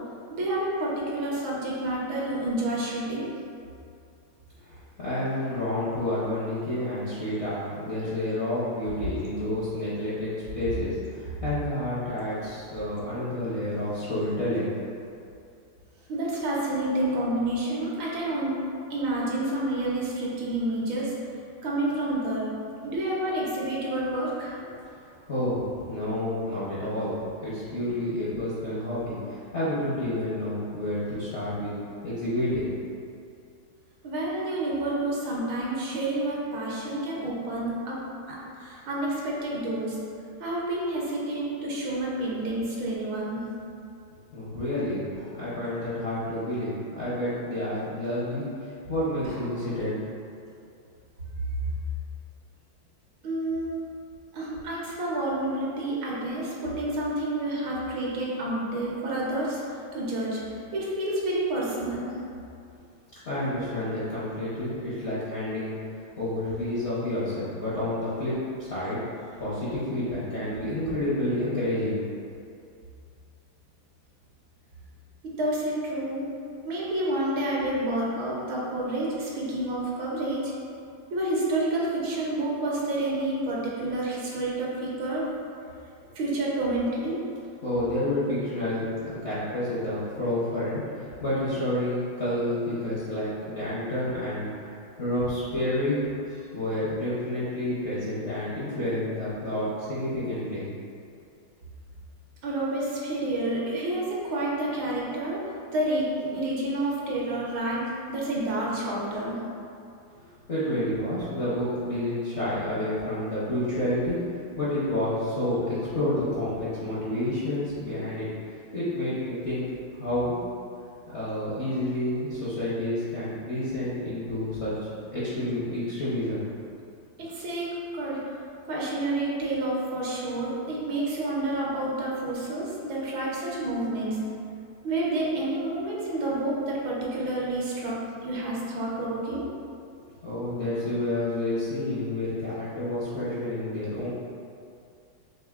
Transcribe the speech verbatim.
Do you have a particular subject matter you enjoy shooting? I am drawn to urban decay and street art. There's a raw beauty in those neglected spaces, and the art adds uh, another layer of storytelling. That's fascinating combination. I can on- imagine some really striking images coming from there. Do you ever exhibit your work? Oh, no, not at all. It's purely a personal hobby. I wouldn't even know where to start with exhibiting. Well, you never know. Sometimes sharing your passion can open up uh, unexpected doors. I have been hesitant to show my paintings to anyone. Really, I find that hard to believe. I bet they are lovely. What makes you hesitant? Mm, uh, it's the vulnerability, I guess, putting something you have created out there for others to judge. It feels very personal. I understand that completely. It's like handing over a piece of yourself. But on the flip side, positive feedback can be incredibly encouraging. That's it true. Maybe one day I will work up the coverage. Speaking of coverage, your historical fiction book, was there any particular historical figure featured prominently? Oh, there were fictional uh, characters in the forefront, but historical figures like Danton and Robespierre were definitely present and influenced the plot significantly. Robespierre, he is a quite the character. The re- region of terror, right? That's a dark chapter. It really was. The book didn't shy away from the brutality, but it also explored the complex motivations behind it. It made me think how uh, easily societies can descend into such extreme extremism. It's a cau- cautionary tale of for sure. It makes you wonder about the forces that drive such movements. Were there any moments in the book that particularly struck you as thought provoking? Oh, there's a, a scene where a character was questioning their own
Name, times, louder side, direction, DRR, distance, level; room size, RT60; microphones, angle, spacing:
voice 1, 0.4-3.3 16.1-18.5 18.9-21.1 21.6-22.5 22.8-24.5 34.0-38.0 38.3-40.0 40.4-43.4 53.2-53.8 54.3-60.4 60.7-62.1 75.2-76.3 76.6-80.5 81.1-85.3 86.1-87.2 102.4-105.4 105.7-109.4 127.2-128.2 128.7-134.2 134.8-138.0 138.2-139.4, right 1 dB, 75° right, -5 dB, 1.6 m, -29 dB
voice 2, 4.6-14.7 25.0-31.7 32.0-32.7 44.3-50.0 63.2-72.0 87.6-100.7 110.1-119.7 119.9-120.5 121.1-126.4 140.2-144.1, left 1 dB, 55° left, -11 dB, 0.7 m, -29 dB
sound 1, 49.2-50.2, left 1 dB, 55° right, 0.7 m, -46 dB
5.3 x 3.2 x 2.4 m, 2.4 s
omnidirectional pair, 2.2 m